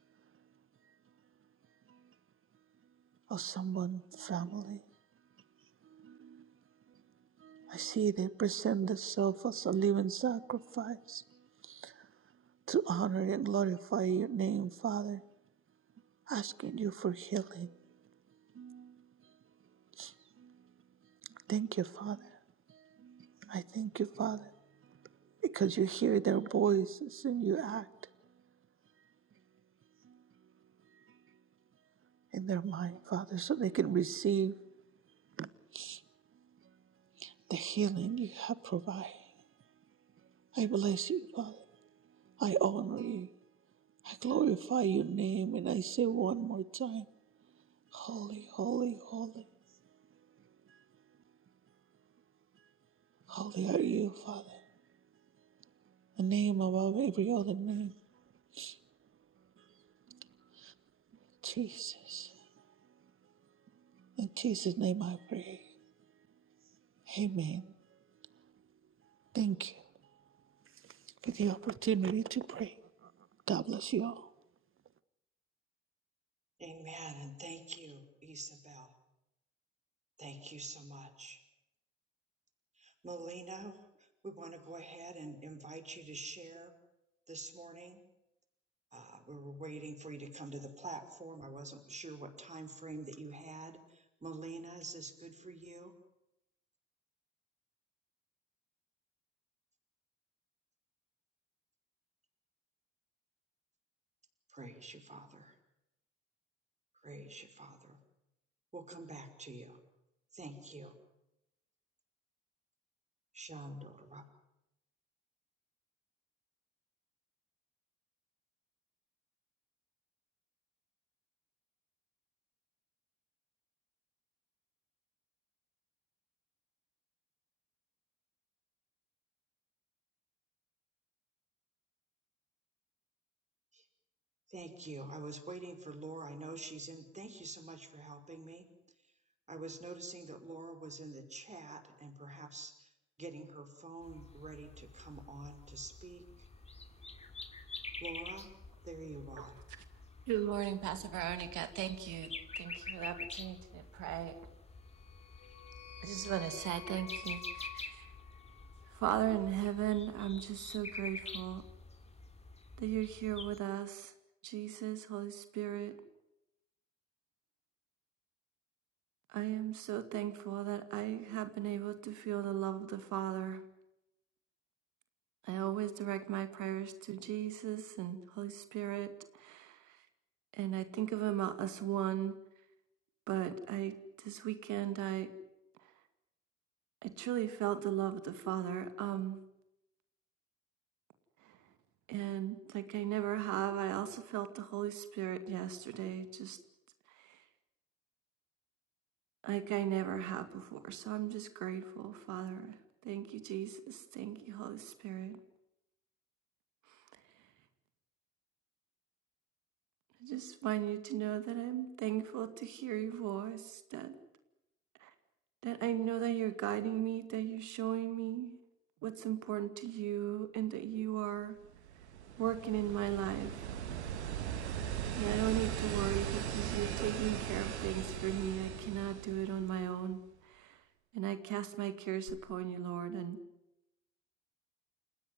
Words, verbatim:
of someone's family. I see they present themselves as a living sacrifice to honor and glorify your name, Father, asking you for healing. Thank you, Father. I thank you, Father, because you hear their voices and you act in their mind, Father, so they can receive the healing you have provided. I bless you, Father. I honor you. I glorify your name, and I say one more time, holy, holy, holy. Holy are you, Father. The name above every other name. Jesus. In Jesus' name I pray. Amen. Thank you for the opportunity to pray. God bless you all. Amen. And thank you, Isabel. Thank you so much. Melina, we want to go ahead and invite you to share this morning. Uh, we were waiting for you to come to the platform. I wasn't sure what time frame that you had. Melina, is this good for you? Praise you, Father. Praise you, Father. We'll come back to you. Thank you. Shandoraba. Thank you. I was waiting for Laura. I know she's in. Thank you so much for helping me. I was noticing that Laura was in the chat and perhaps getting her phone ready to come on to speak. Laura, there you are. Good morning, Pastor Veronica. Thank you. Thank you for the opportunity to pray. I just want to say thank you. Father in heaven, I'm just so grateful that you're here with us. Jesus, Holy Spirit, I am so thankful that I have been able to feel the love of the Father. I always direct my prayers to Jesus and Holy Spirit, and I think of them as one, but I this weekend I I truly felt the love of the Father. Um, And like I never have, I also felt the Holy Spirit yesterday, just like I never have before. So I'm just grateful, Father. Thank you, Jesus. Thank you, Holy Spirit. I just want you to know that I'm thankful to hear your voice, that, that I know that you're guiding me, that you're showing me what's important to you, and that you are working in my life. And I don't need to worry because you're taking care of things for me. I cannot do it on my own. And I cast my cares upon you, Lord. And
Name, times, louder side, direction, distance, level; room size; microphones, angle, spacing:
voice 1, 3.3-4.8 5.9-6.4 7.4-11.2 11.6-12.1 12.7-15.2 16.3-17.7 18.5-19.0 20.0-20.5 21.5-22.3 22.7-24.5 25.4-27.9 30.0-30.2 32.3-34.5 35.4-36.0 37.2-39.3 40.5-41.6 42.4-43.3 44.0-47.1 47.9-49.4 53.3-54.6 56.2-57.9 58.5-58.8 60.1-60.2 60.6-60.7 61.4-62.3 64.2-65.7 67.1-67.7 69.3-69.8 71.2-72.7 73.5-74.3, right 8 dB, 40° right, 1.3 m, -34 dB
voice 2, 76.6-78.9 80.2-81.4 82.8-86.7 87.3-88.0 88.9-95.9 104.5-105.6 107.0-108.0 108.7-109.8 110.3-111.0 113.3-114.3 133.7-133.9 134.5-138.7 139.5-142.9 143.2-146.5 148.0-148.5 148.8-149.6, right 2 dB, 20° right, 5.7 m, -47 dB
sound 1, 144.0-163.6, left 3 dB, 20° left, 3.3 m, -48 dB
voice 3, 150.3-152.3 152.6-154.4 156.0-158.1 158.9-161.6 162.8-164.1 164.4-166.0 169.3-173.6 175.4-180.0 180.5-182.4 183.3-185.3 187.0-189.4 191.4-191.6 192.1-196.6 197.2-197.4 199.4-205.4 206.9-207.0 210.2-214.2 215.0-215.1 215.6-218.6 219.0-221.6 222.4-223.7 224.5-224.6 225.1-230.8 231.1-233.4, right 12 dB, 60° right, 2.4 m, -37 dB
sound 2, 154.8-159.2, left 12 dB, 50° left, 1.9 m, -52 dB
sound 3, 221.6-230.1 232.3-232.4, right 9 dB, 85° right, 1.7 m, -39 dB
29.0 x 17.0 x 9.5 m
hypercardioid pair, 55°, 33 cm